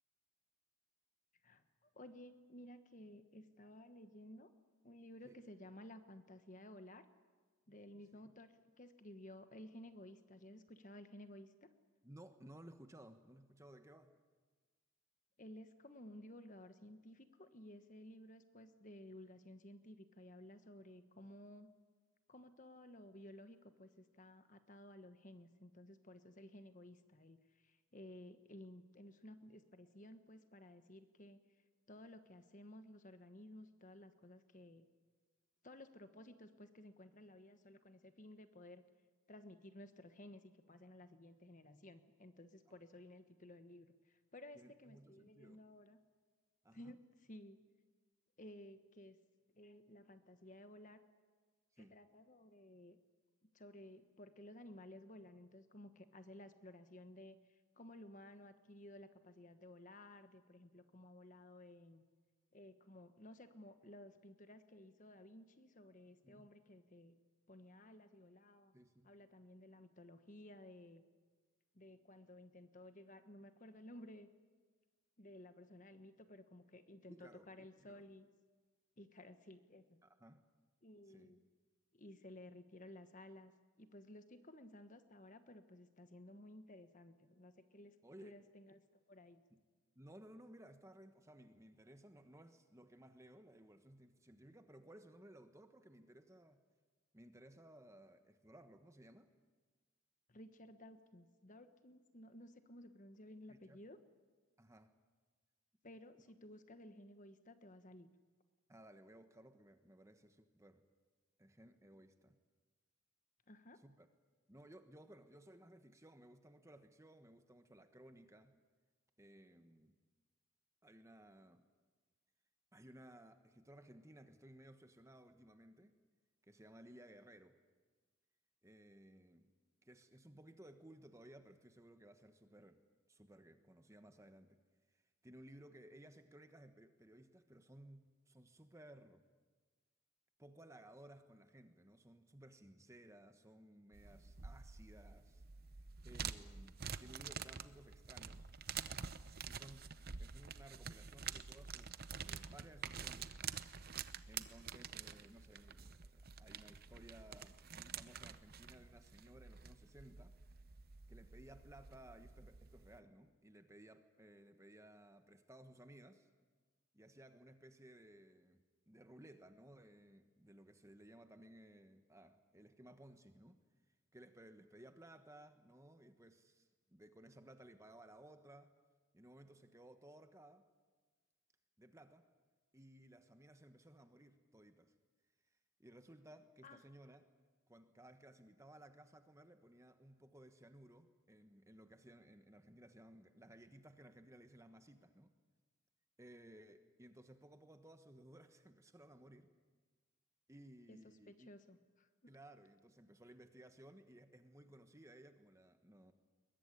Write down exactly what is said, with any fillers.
Oye, mira que estaba leyendo un libro que Sí, se llama La fantasía de volar, del mismo sí. autor que escribió El gen egoísta. ¿Sí has escuchado El gen egoísta? No, no lo he escuchado, no lo he escuchado. ¿De qué va? Él es como un divulgador científico y ese libro es pues de divulgación científica y habla sobre cómo, cómo todo lo biológico pues está atado a los genes. Entonces por eso es el gen egoísta. Él, eh, el in- es una expresión pues para decir que todo lo que hacemos, los organismos y todas las cosas que todos los propósitos pues que se encuentran en la vida solo con ese fin de poder transmitir nuestros genes y que pasen a la siguiente generación. Entonces, por eso viene el título del libro. Pero Tiene, este que tiene me mucho estoy leyendo sentido. ahora, Ajá, sí, eh, que es eh, La fantasía de volar, se sí, trata sobre sobre por qué los animales vuelan. Entonces, como que hace la exploración de cómo el humano ha adquirido la capacidad de volar, de, por ejemplo, cómo ha volado en, eh, como, no sé, como las pinturas que hizo Da Vinci sobre este sí, hombre que te ponía alas y volaba. sí, sí. Habla también de la mitología, de, de cuando intentó llegar, no me acuerdo el nombre de la persona del mito, pero como que intentó Ícaro, tocar el sol Ícaro. y, y cara, sí, eso Ajá, sí. y, y se le derritieron las alas. Y pues lo estoy comenzando hasta ahora, pero pues está siendo muy interesante. No sé qué Oye, lecturas tengas tú por ahí. no, no, no, mira, está re- o sea, me, me interesa, no, no es lo que más leo, la divulgación cien- científica, pero ¿cuál es el nombre del autor? Porque me interesa, me interesa explorarlo. ¿Cómo se llama? Richard Dawkins. Dawkins, no, no sé cómo se pronuncia bien el Richard. apellido, Ajá. pero si tú buscas el gen egoísta te va a salir. Ah, dale, voy a buscarlo porque me, me parece súper el gen egoísta. Ajá. Súper. No, yo, yo, bueno, yo soy más de ficción, me gusta mucho la ficción, me gusta mucho la crónica. Eh, hay una, hay una escritora argentina que estoy medio obsesionado últimamente, que se llama Lilia Guerrero, eh, que es, es un poquito de culto todavía, pero estoy seguro que va a ser súper, súper conocida más adelante. Tiene un libro que ella hace crónicas de pe- periodistas, pero son son súper poco halagadoras con la gente, ¿no? Son súper sinceras, son medias ácidas. Eh, tiene un libro que se llama Frutos Extraños. Y son, es una recopilación de todas sus, de varias de sus crónicas. Entonces, eh, no sé, hay una historia muy famosa en Argentina de una señora en los años sesenta que le pedía plata, y esto, es- esto es real, ¿no? Y le pedía, eh, le pedía prestado a sus amigas y hacía como una especie de, de ruleta, ¿no? De, de lo que se le llama también eh, ah, el esquema Ponzi, ¿no? Que les, pe- les pedía plata, ¿no? Y pues de, con esa plata le pagaba a la otra y en un momento se quedó toda ahorcada de plata y las amigas se empezaron a morir toditas. Y resulta que esta Ah, señora, cuan- cada vez que las invitaba a la casa a comer, le ponía un poco de cianuro en, en lo que hacían en, en Argentina, se llaman las galletitas que en Argentina le dicen las masitas, ¿no? Eh, y entonces poco a poco todas sus deudoras se empezaron a morir. qué Y, y- sospechoso. claro, y entonces empezó la investigación y es, es muy conocida ella como la, no,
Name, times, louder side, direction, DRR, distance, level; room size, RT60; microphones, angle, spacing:
voice 1, 1.4-4.5 4.8-7.1 7.7-11.7 15.4-21.7 22.3-31.4 31.9-34.8 35.6-38.8 39.3-46.0 46.7-47.0 47.3-47.6 48.4-49.2 49.5-51.0 51.8-53.0 53.5-62.0 62.5-67.2 67.5-68.7 69.0-71.0 71.7-74.3 75.2-78.3 79.0-80.0 80.8-81.4 81.9-83.5 83.8-87.9 88.2-88.8 89.1-89.4 100.3-104.0 105.8-108.1 113.5-113.8 186.6-186.8 200.9-201.0 201.3-202.3, left 1 dB, 35° left, 9 dB, 1.2 m, -56 dB
voice 2, 12.0-14.1 42.7-42.8 44.5-45.6 46.6-47.0 51.7-52.0 66.2-66.5 68.7-69.1 77.1-78.0 80.0-80.4 81.1-81.4 88.0-88.4 89.5-89.6 89.9-96.6 97.1-99.3 103.5-103.8 104.6-104.9 108.7-110.8 111.4-112.4 113.7-114.1 114.5-118.5 119.2-119.9 120.8-121.6 122.7-125.9 126.4-127.6 128.6-129.5 129.8-132.8 133.1-134.6 134.9-139.2 140.4-145.4 146.0-148.5 149.5-149.9 150.2-153.7 154.3-160.4 161.1-166.3 166.9-173.6 174.1-178.7 179.1-180.7 181.8-182.2 182.7-184.9 185.8-187.3 187.7-195.3 196.2-199.5 200.5-201.5 202.3-206.1, right 1 dB, 15° right, 8 dB, 1.2 m, -60 dB
sound 1, 143.9-163.0, right 7 dB, 45° right, 0.8 m, -49 dB
22.0 x 21.5 x 9.9 m, 1.4 s
head